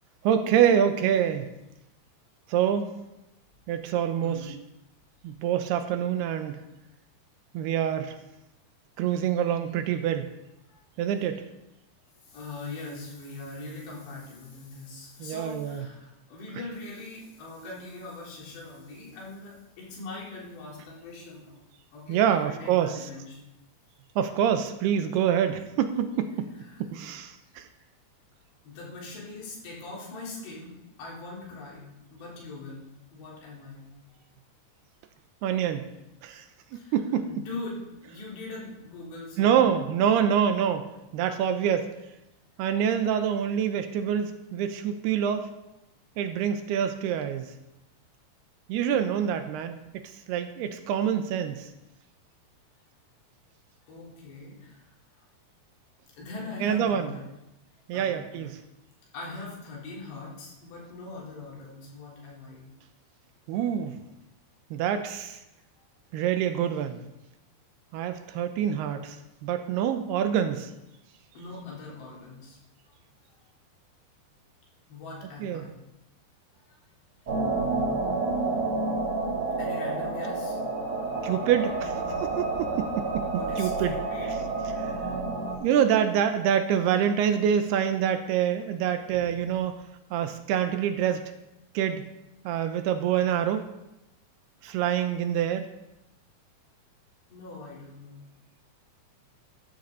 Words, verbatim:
Okay, okay. So it's almost post afternoon and we are cruising along pretty well, isn't it? Uh, yes, we are really compatible in this. Yeah, So, yeah. we will really uh, continue our session only, and it's my turn to ask the question now. Okay, I Yeah, will of take my course. bench. Of course, please go ahead. The question is take off my skin, I won't cry, but you will. What am I? Onion. Dude, you didn't Google it. No, no, no, no. That's obvious. Onions are the only vegetables which you peel off, it brings tears to your eyes. You should have known that, man. It's like, it's common sense. Okay, then I have Another one. another. Yeah, yeah, Um, please. I have thirteen hearts, but no other organs. What am I? Ooh, that's really a good one. I have thirteen hearts, but no organs. No other organs. What am I? Okay. Any random guess? Cupid? What is Cupid. Cupid? You know that that that Valentine's Day sign that uh, that uh, you know a scantily dressed kid uh, with a bow and arrow flying in the air. No, I don't know.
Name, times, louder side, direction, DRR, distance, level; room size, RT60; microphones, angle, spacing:
voice 1, 0.2-1.5 2.5-3.0 3.7-4.4 5.2-6.6 7.5-8.2 9.0-10.3 11.0-11.4 15.2-15.9 22.1-23.1 24.2-26.5 26.8-27.7 35.4-35.9 36.2-36.4 36.7-37.3 39.4-41.9 42.6-45.5 46.2-47.5 48.7-50.0 50.3-51.6 56.6-57.1 57.9-58.6 63.5-64.0 64.7-65.4 66.1-67.0 67.9-69.2 69.4-70.7 75.4-75.6 81.2-81.9 82.2-84.0 84.8-84.9 85.6-89.7 90.1-91.2 91.7-92.0 92.5-93.7 94.6-95.7, right 9 dB, 80° right, 8 dB, 2.7 m, -26 dB
voice 2, 12.2-21.6 21.9-23.4 26.7-26.8 28.6-33.9 36.7-37.0 37.3-39.7 53.9-54.8 56.2-57.3 57.9-58.5 59.1-62.7 66.1-66.3 71.3-72.6 74.9-75.8 76.7-76.8 79.6-80.6 83.3-84.4 94.9-95.5 97.3-98.3, left 3 dB, 85° left, -4 dB, 5.9 m, -41 dB
sound 1, 77.3-85.5, right 3 dB, 35° right, 3.2 m, -29 dB
14.5 x 12.0 x 4.0 m, 0.91 s
omnidirectional pair, 4.9 m